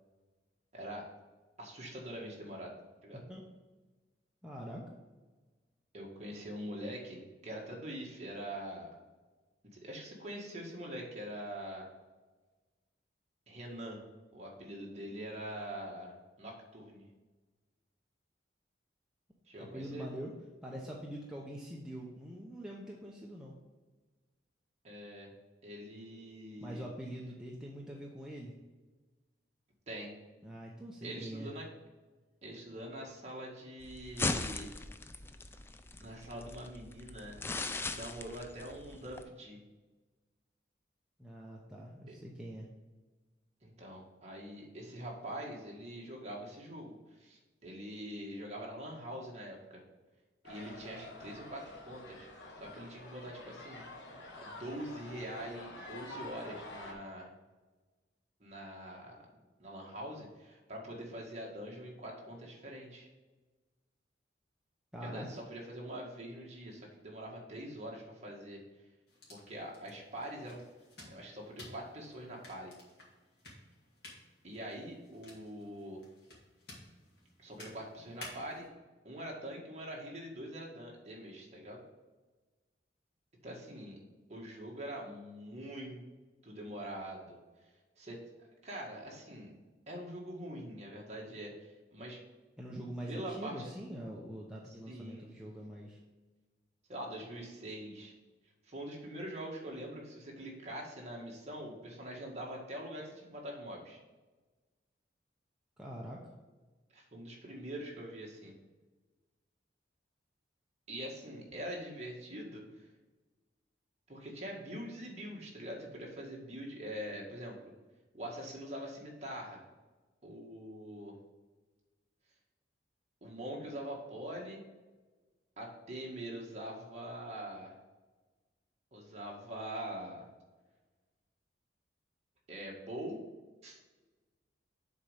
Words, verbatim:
Era assustadoramente demorado, tá ligado? Caraca. Eu conheci um moleque que era até do I F, era. Acho que você conheceu esse moleque, era Renan. O apelido dele era Nocturne. Que Chegou a apelido conhecer? maneiro. Parece o apelido que alguém se deu. Não, não lembro de ter conhecido, não. É, Mas o ele apelido dele tem muito a ver com ele. tem. Ah, então eu sei Ele quem estudou é. na, ele estudou na sala de. Na sala de uma menina que namorou até um Dumpty. Ah, tá. Eu sei quem é. Então, aí esse rapaz, ele jogava esse jogo. Ele jogava na Lan House na época. E ele tinha acho que três ou quatro contas. Só que ele tinha que botar, tipo assim, doze reais, doze horas na, na, na Lan House pra poder fazer a dungeon em quatro contas diferentes. Na verdade, você Caraca. só podia fazer uma vez no dia, só que demorava três horas pra fazer. Porque a- as pares eram. Eu acho que só podiam quatro pessoas na pare. E aí, o. Só podiam quatro pessoas na pare. Um era tanque, um era healer e dois era dan- damage, tá ligado? Então, assim, o jogo era muito demorado. Você- Cara, assim, era um jogo ruim, a verdade é. Mas Era um jogo mais pela antigo, parte. assim? A, o data de lançamento do Sim, jogo é mais. sei lá, dois mil e seis. Foi um dos primeiros jogos que eu lembro que se você clicasse na missão, o personagem andava até o lugar que você tinha que matar os mobs. Caraca. Foi um dos primeiros que eu vi assim. E assim, era divertido porque tinha builds e builds, tá ligado? Você podia fazer build, é, por exemplo, o assassino usava cimitarra, o, o monk usava pole, a Temer usava usava é, bow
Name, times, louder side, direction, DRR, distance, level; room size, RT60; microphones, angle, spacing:
voice 1, 0.7-1.1 1.6-2.7 3.0-3.3 5.9-8.9 9.7-11.9 13.5-14.0 14.3-17.1 19.5-20.1 24.8-25.3 25.6-26.8 29.9-30.1 31.0-31.7 32.4-34.7 36.0-37.4 37.9-39.6 42.1-42.2 43.6-49.8 50.4-52.3 52.6-53.8 54.4-57.3 58.4-59.2 59.6-63.1 65.0-68.6 69.3-70.6 71.0-72.7 74.4-76.0 77.4-78.7 79.0-81.8 83.4-84.0 84.3-86.0 86.4-87.4 88.0-89.5 89.9-92.2 93.1-93.7 94.9-95.3 96.9-98.1 98.6-104.0 106.9-108.5 110.9-112.9 114.1-117.6 118.1-119.6 120.2-121.2 123.2-124.6 125.6-127.8 128.9-130.3 132.5-133.2 133.6-133.8, right 1 dB, 40° right, -2 dB, 1.8 m, -44 dB
voice 2, 4.4-4.9 19.6-20.3 20.6-23.5 26.6-28.5 30.4-31.5 41.2-42.7 64.9-65.3 92.6-96.0 105.8-106.3, equal, 5° right, -4 dB, 0.8 m, -44 dB
Bubble Wrap Crunch, 33.8-39.2, left 2 dB, 15° left, 0.3 m, -39 dB
sound 1, 50.4-56.9, left 2 dB, 80° left, 1.2 m, -48 dB
sound 2, 69.1-78.7, left 2 dB, 65° left, 2.4 m, -55 dB
7.2 x 4.2 x 5.0 m, 1.2 s
head